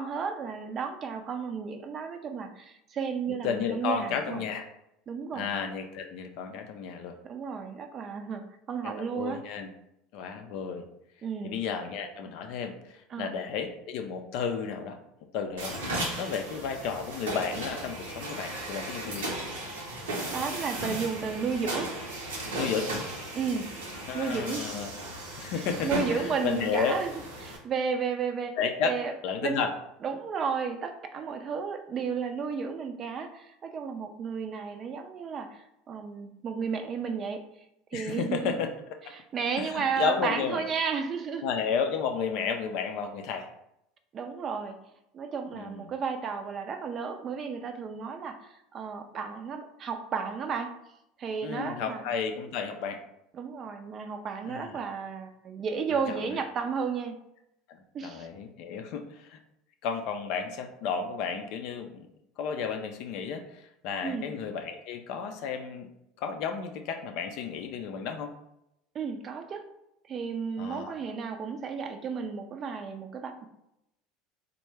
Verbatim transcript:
hết là đón chào con nồng nhiệt lắm đó, nói chung là xem như Nhiệt là tình người như trong con nhà cháu vậy trong thôi. nhà. Đúng rồi. À, nhiệt tình như con cháu trong nhà luôn. Đúng rồi, rất là hân Rất hạnh là luôn vui á. ha, quá vui. Thì bây Ừm. giờ nha, cho mình hỏi thêm là Ờ. để để dùng một từ nào đó, một từ nào đó nói về cái vai trò của người bạn đó trong cuộc sống của bạn thì bạn sẽ dùng từ gì? Đó chính là từ dùng từ nuôi dưỡng. Nuôi dưỡng. Ừm, À. nuôi dưỡng. Nuôi dưỡng mình Mình hiểu. cả về về về về Thể chất về lẫn tinh tinh thần. đúng rồi, tất cả mọi thứ đều là nuôi dưỡng mình cả. Nói chung là một người này nó giống như là, ờm, một người mẹ mình vậy, thì mẹ nhưng mà Giống một bạn người thôi nha. ờ, hiểu, giống một người mẹ, một người bạn và một người thầy. Đúng rồi, nói chung là một Ừm. cái vai trò, gọi là, rất là lớn, bởi vì người ta thường nói là, ờ, bạn á học bạn á bạn, thì nó Ừm, rất học là thầy cũng thầy học bạn. Đúng rồi, mà học bạn nó rất À. là dễ Quan vô, trọng dễ ha. nhập tâm hơn nha. À, đồng ý, hiểu. Còn còn bạn sao? Độ của bạn, kiểu như, có bao giờ bạn từng suy nghĩ á là cái Ừm. người bạn kia có xem có giống như cái cách mà bạn suy nghĩ về người bạn đó hông? Ừm, có chứ, thì mối Ờ. quan hệ nào cũng sẽ dạy cho mình một cái vài một cái bài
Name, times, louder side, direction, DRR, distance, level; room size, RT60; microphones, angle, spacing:
voice 1, 0.0-4.5 5.1-5.5 7.2-9.4 11.2-11.6 13.1-13.3 20.3-21.9 23.3-23.7 24.1-24.7 25.5-27.1 27.4-28.6 28.8-29.1 29.4-29.7 30.0-37.4 37.9-38.6 39.1-41.5 44.1-44.8 45.1-50.7 51.2-52.0 53.3-57.2 57.9-58.3 64.0-64.3 68.9-69.6 70.1-73.5, right 6 dB, 40° right, 7 dB, 0.4 m, -33 dB
voice 2, 3.4-4.7 5.3-7.2 8.8-9.7 10.1-10.8 11.4-15.0 15.3-15.8 16.2-19.3 22.6-22.9 24.1-24.9 25.4-27.0 28.6-28.9 29.2-29.7 37.9-38.7 39.6-40.7 41.4-43.5 45.5-45.9 51.4-53.0 54.5-54.8 55.9-56.4 57.7-59.4 59.8-62.1 62.4-65.9 66.2-68.3 70.6-71.2, left 6 dB, 60° left, 6 dB, 0.4 m, -32 dB
sound 1, 15.6-27.6, right 1 dB, 75° right, 0.7 m, -36 dB
3.3 x 2.1 x 3.2 m, 0.83 s
hypercardioid pair, 75°, 0 cm